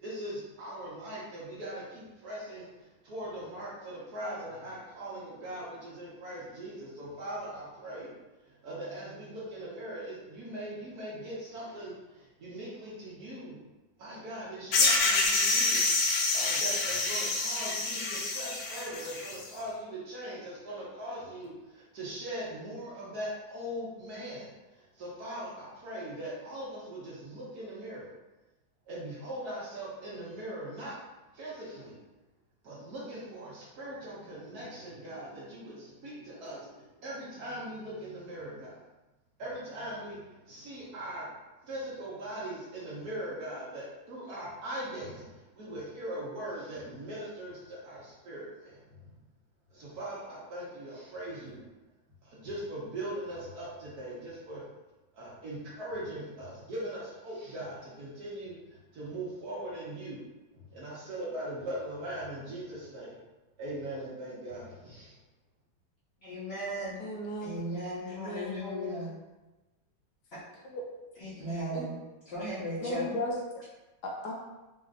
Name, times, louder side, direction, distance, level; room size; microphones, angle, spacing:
voice 1, 0.0-8.1 8.5-13.6 14.0-15.8 16.3-28.1 28.9-31.0 31.3-31.9 32.6-38.8 39.4-41.3 41.6-49.1 49.7-51.6 52.2-54.6 55.1-58.6 58.9-60.2 60.7-63.1 63.6-65.1, right 1 dB, 60° right, 1.4 m, -40 dB
sound 1, 14.7-19.4, left 3 dB, 90° left, 1.3 m, -27 dB
voice 2, 66.2-67.1 67.4-69.1 70.3-70.4 71.1-72.0 72.2-73.1, equal, 40° left, 1.4 m, -36 dB
voice 3, 67.0-67.6 68.1-69.0 71.7-71.8 72.8-73.3 74.0-74.3, left 1 dB, 70° left, 1.1 m, -36 dB
4.2 x 2.8 x 2.5 m
omnidirectional pair, 1.9 m